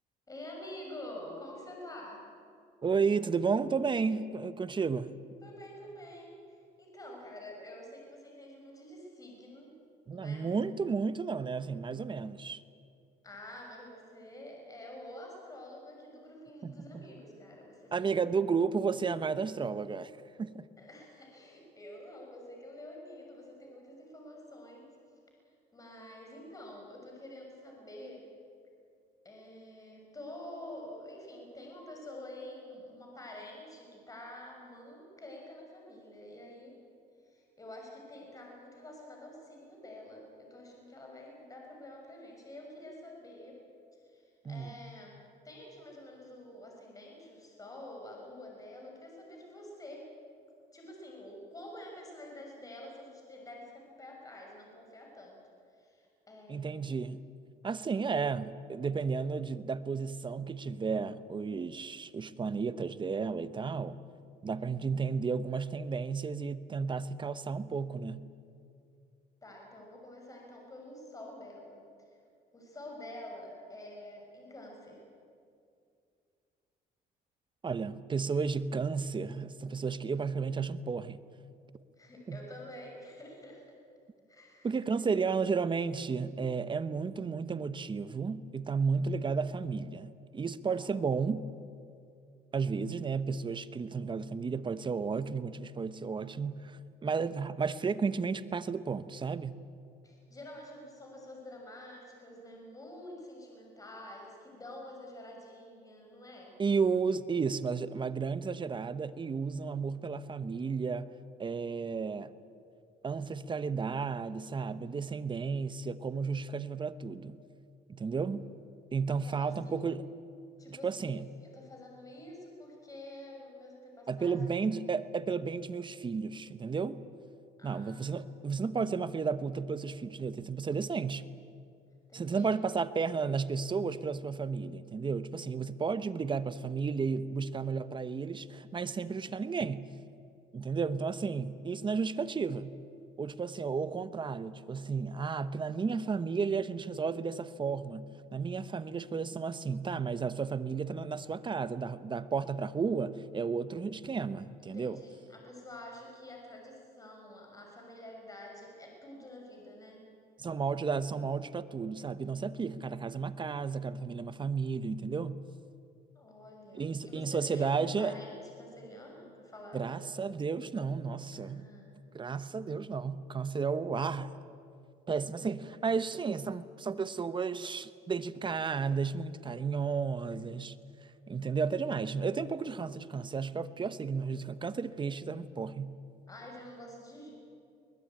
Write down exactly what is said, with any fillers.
Ei, amigo, como que você tá? Oi, tudo bom? Tô bem, c- contigo. Tô bem também. Então, cara, eu sei que você entende muito de signo, Não, né? muito, muito não, né? Assim, mais ou menos. Ah, mas você é o astrólogo aqui do grupinho dos amigos, cara. Você Amiga sabe. do grupo, você é a mais astróloga. Eu não, você que é leonino, você tem muitas informações. Mas então, eu tô querendo saber. É, tô, enfim, tem uma pessoa aí, um- uma parente que tá arrumando uma encrenca na família. E aí. Eu acho que tem, tá muito relacionado ao signo dela. Eu tô achando que ela vai dar problema pra gente. E aí eu queria saber. Hum. é, tem aqui mais ou menos o ascendente, o sol, a lua dela. Eu queria saber de você. Tipo assim, o, como é a personalidade dela, se a gente de- deve ficar com o pé atrás e não confiar tanto. É, Entendi. Assim, é, dependendo de, da posição que tiver os, os planetas dela e tal, dá pra gente entender algumas tendências e tentar se calçar um pouco, né? tá, então eu vou começar então pelo sol dela. O sol dela é em câncer. Olha, pessoas de câncer são pessoas que eu praticamente acho um porre. Eu também. Porque canceriano geralmente é, é muito, muito emotivo e está muito ligado à família. E isso pode ser bom, às vezes, né? Pessoas que estão ligadas à família pode ser ótimo, os motivos pode ser ótimo, mas, mas frequentemente passa do ponto, sabe? Geralmente são pessoas dramáticas, né? Muito sentimentais, que dão uma exageradinha, não é? E us, isso, mas uma grande exagerada e usam amor pela família, é, ancestralidade, sabe? Descendência como justificativa para tudo. Entendeu? Então Como falta um pouco, assim? Tipo tipo assim, assim, eu tô fazendo isso porque meus é pelo antepassados bem de, fizeram. é, é pelo bem de meus filhos, entendeu? Não, você Ah, não, você não pode ser uma filha da puta pelos seus filhos, entendeu? Você tem que ser uma pessoa decente. Você não pode passar a entendi. perna nas pessoas pela sua família, entendeu? Tipo assim, você pode brigar pela sua família e buscar o melhor pra eles, mas sem prejudicar ninguém, entendeu? Então, assim, isso não é justificativa. Ou, tipo assim, ou o contrário, tipo assim, ah, porque na minha família a gente resolve dessa forma, na minha família as coisas são assim, tá, mas a sua família tá na, na sua casa, da, da porta pra rua é outro esquema, entendeu? Entendi. A pessoa acha que a tradição, a a familiaridade é tudo na vida, né? São moldes, da- são moldes para tudo, sabe? Não se aplica. Cada casa é uma casa, cada família é uma família, entendeu? Olha. Em, E em você tem sociedade, parente canceriano que fala graças a assim? Deus, não. Nossa, Ah, graças a Deus, não. Câncer é o ar. Péssimo, assim. Mas sim, são, são pessoas dedicadas, muito carinhosas, entendeu? Até demais. Eu tenho um pouco de ranço de câncer. Acho que é o pior signo. Câncer de peixe é um porre. ai, já não gosto de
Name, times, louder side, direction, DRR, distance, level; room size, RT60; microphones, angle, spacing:
voice 1, 0.3-2.2 5.4-9.7 10.1-10.5 13.2-18.1 20.8-24.9 25.7-28.2 29.2-36.7 37.3-43.6 44.0-45.2 45.4-50.0 50.7-55.4 55.7-57.0 69.4-71.8 72.5-75.0 82.0-83.7 84.3-84.8 88.8-88.9 90.7-90.8 100.0-106.6 119.2-119.8 120.6-124.3 127.6-128.2 132.1-132.5 154.7-160.0 166.1-170.0 171.3-171.9 186.3-187.3, left 1 dB, 20° left, 0 dB, 6.1 m, -48 dB
voice 2, 2.8-5.2 10.1-12.6 16.6-17.1 17.9-20.1 20.4-20.7 44.4-44.7 56.5-57.2 57.6-64.0 64.4-68.3 77.6-81.2 82.3-82.4 84.6-91.5 92.5-99.6 106.6-111.1 111.4-112.3 113.0-117.4 117.9-118.4 118.9-120.0 120.8-121.2 124.1-127.0 127.6-131.2 132.1-139.9 140.5-142.8 143.2-155.0 160.4-165.4 166.7-168.1 169.7-171.7 172.1-174.3 175.1-180.8 181.3-185.9, right 5 dB, 30° right, 14 dB, 1.0 m, -33 dB
23.0 x 20.0 x 9.0 m, 2.4 s
cardioid pair, 110°, 17 cm